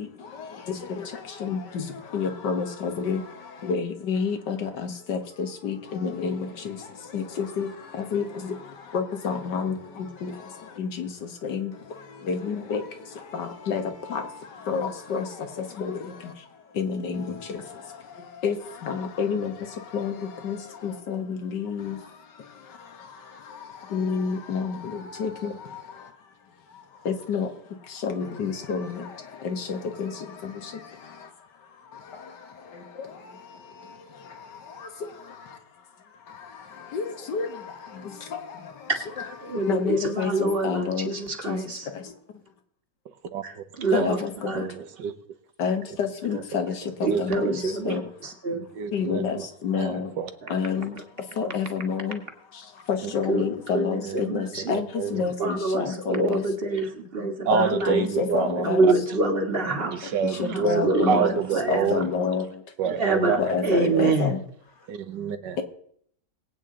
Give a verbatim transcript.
His protection, just in your promise, Heavenly. May, may He order our steps this week in the name of Jesus. May every, every work of our hand in Jesus' name. May He make uh, clear the path for us for a successful week in the name of Jesus. If uh, anyone has a prayer request before we leave, we uh, take it. If not, shall we please go ahead and share the grace of fellowship? In the name of our Lord Jesus Christ, the love of God, and the sweet fellowship of the Holy Spirit be with us now and forevermore. For surely the Lord's goodness and His mercy shall follow us all the days of our lives. We dwell in the house. We shall dwell in the house of the Lord forever. Amen. Amen.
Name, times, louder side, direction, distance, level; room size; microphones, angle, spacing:
voice 1, 1.4-1.8 2.1-3.2 3.7-4.7 5.1-5.2 5.6-6.4 7.1-7.7 8.1-8.2 8.9-9.7 10.2-10.3 10.8-11.1 11.5-11.7 12.3-12.8 13.7-13.8 14.1-14.2 14.7-15.2 16.8-17.2 18.4-18.5 18.9-19.5 19.9-20.1 20.4-20.6 20.8-21.9 23.9-24.8 25.2-25.5 27.1-27.5 28.0-28.9 29.5-30.1 36.9-37.5 39.7-40.3 40.6-41.1 41.5-41.6 43.9-44.3 45.6-46.7 47.0-47.5 47.9-48.0 48.9-49.4 49.6-50.0 50.5-50.9 51.4-52.2 52.9-54.0 54.3-54.8 55.1-56.4 57.5-58.9 60.4-61.3 61.7-62.4 63.4-64.4, left 6 dB, 75° left, 1.9 m, -27 dB
voice 2, 39.4-41.8 43.4-43.5 43.8-44.2 44.4-44.7 47.0-48.0 48.4-48.6 51.4-51.5 53.3-53.5 53.7-54.7 55.4-57.9 58.6-60.1 60.8-62.0 62.9-63.4 63.6-64.3, right 2 dB, 35° right, 1.6 m, -26 dB
voice 3, 43.3-43.6 43.9-44.1 44.5-45.1 46.3-46.4 47.1-47.2 47.6-47.7 48.7-49.5 49.8-50.2 53.0-53.1 54.0-54.2 55.0-55.5 57.4-58.9 59.6-62.0 62.8-63.6 63.9-64.0 64.9-65.6, right 7 dB, 85° right, 1.6 m, -27 dB
22.0 x 8.6 x 3.8 m
omnidirectional pair, 1.9 m